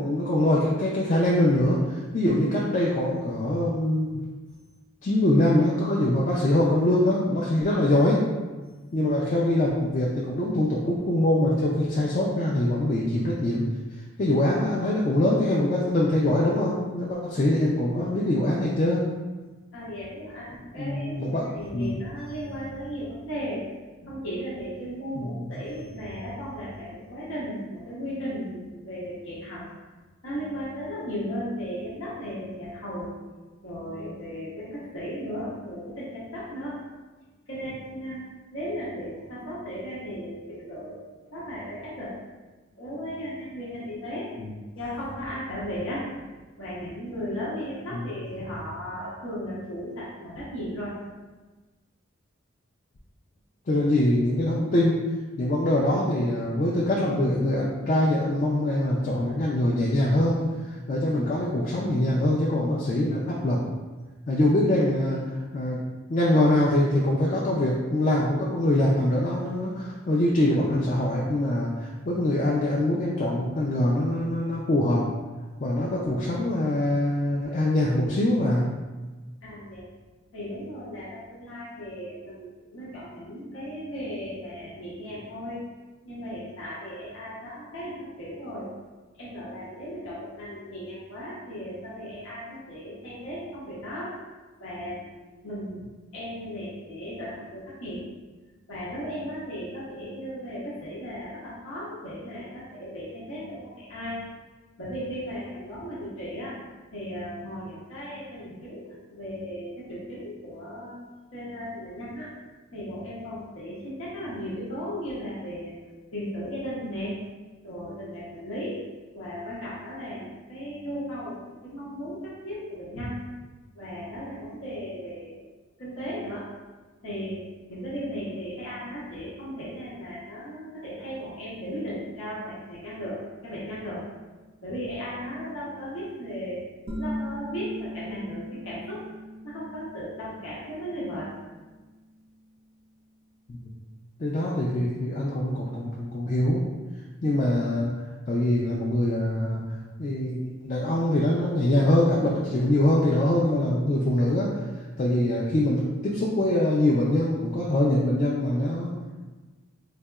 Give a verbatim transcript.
Cũng còn ngoài cái cái cái khả năng này nữa, ví dụ như cách đây khoảng cỡ chín mười năm đó, có cái vụ mà bác sĩ Hồ Công Lương đó, bác sĩ rất là giỏi, nhưng mà sau khi làm việc thì cũng đúng thủ tục đúng chuyên môn, mà sau khi sai sót ra thì vẫn bị chịu trách nhiệm. Cái vụ án đó, anh thấy nó cũng lớn, cái em cũng có từng theo dõi đúng không? Các bác sĩ thì em cũng có biết cái vụ án này chưa? À, dạ đúng rồi anh. Ừ, Cái cái vụ một bác này ừ. thì nó liên quan tới nhiều vấn đề, không chỉ là về chuyên môn của bác Ừ. sĩ mà nó còn là cả một quá trình, một cái quy trình về việc chạy thận. Nó liên quan tới rất nhiều bên, về giám đốc này, về nhà thầu, rồi về bên bác sĩ nữa, rồi quá trình chăm sóc nữa. Cho nên à, nếu là việc sai sót xảy ra thì thực sự rất là gây áp lực đối với à, nhân viên ngành y tế, Ừ. do không có ai bảo vệ á, và những người lớn đi chăm sóc Ừ. thì họ thường là phủ sạch mọi trách nhiệm rồi. Cho nên gì những cái thông tin, những vấn đề đó thì à, với tư cách là người người anh trai thì anh mong em là chọn những ngành nghề nhẹ nhàng hơn, để cho mình có cái cuộc sống nhẹ nhàng hơn, chứ còn bác sĩ là áp lực. À, dù biết rằng à, à, ngành nghề nào thì thì cũng phải có công việc làm, cũng có con người làm mà để nó, nó, nó duy trì được hoạt động xã hội, nhưng mà với người anh thì anh muốn em chọn một ngành nghề nó, nó, nó, nó phù hợp và nó có cuộc sống à, an nhàn một xíu mà. À dạ, thì đúng rồi, là trong tương lai thì mình mới chọn những cái nghề mà nhẹ nhàng thôi, nhưng mà hiện tại thì a i nó khá là phát triển rồi. Em sợ là nếu mà chọn một ngành nhẹ nhàng quá thì sau này a i nó sẽ thay thế cái công việc đó, và mình em thì này sẽ trở thành người phát hiện. Và đối với em á thì có vẻ như về bác sĩ là rất là khó để mà có thể bị thay thế bởi một a i, bởi vì khi mà chẩn đoán và điều trị á thì ờ, ngoài những cái triệu chứng á, về các triệu chứng của trên ờ, bệnh nhân á, thì một em còn sẽ xem xét rất là nhiều yếu tố, như là về tiền sử gia đình nè, rồi tình trạng bệnh lý, và quan trọng đó là những cái nhu cầu, những cái mong muốn cấp thiết của bệnh nhân, và đó là vấn đề về kinh tế nữa. Thì những cái điều này thì a i nó sẽ không thể nào mà nó có thể thay bọn em để quyết định cho bạn bệnh nhân được, cho bệnh nhân được, bởi vì a i nó đâu có biết về, nó có biết và cảm nhận được cái cảm xúc, nó không có sự đồng cảm với cái người bệnh. Cái đó thì, thì, thì anh cũng cũng, cũng cũng cũng hiểu, nhưng mà tại vì là một người là thì đàn ông thì nó, nó nhẹ nhàng hơn, áp lực nó chịu nhiều hơn thì đỡ hơn, nhưng mà là một người phụ nữ á, tại vì à, khi mình tiếp xúc với à, nhiều bệnh nhân, cũng có thể những bệnh nhân mà nó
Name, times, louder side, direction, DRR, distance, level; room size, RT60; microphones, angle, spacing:
voice 1, 0.0-4.2 5.0-8.2 8.9-13.6 14.2-19.0 20.8-21.5 21.7-22.0 25.2-25.6 44.4-44.5 47.9-48.1 53.7-55.0 55.4-63.6 64.3-65.8 66.1-75.0 75.6-78.7 143.5-143.6 144.2-146.6 147.2-147.9 148.3-149.6 150.0-154.5 155.0-158.9, left 1 dB, 40° left, -4 dB, 0.3 m, -24 dB
voice 2, 19.7-23.7 24.0-29.7 30.2-33.2 33.6-36.7 37.5-41.0 41.3-42.1 42.8-44.3 44.8-46.0 46.6-51.0 79.4-79.8 80.3-85.6 86.1-88.7 89.2-94.1 94.6-95.1 95.4-95.8 96.1-98.0 98.7-104.2 104.8-106.5 106.9-111.0 111.3-112.3 112.7-115.7 116.1-117.2 117.6-118.8 119.1-123.1 123.7-125.4 125.8-126.4 127.0-127.4 127.7-134.0 134.6-139.0 139.4-141.3, equal, 85° left, -8 dB, 0.9 m, -36 dB
sound 1, 136.9-142.3, equal, 35° right, 0.4 m, -39 dB
4.0 x 2.7 x 2.3 m, 1.3 s
head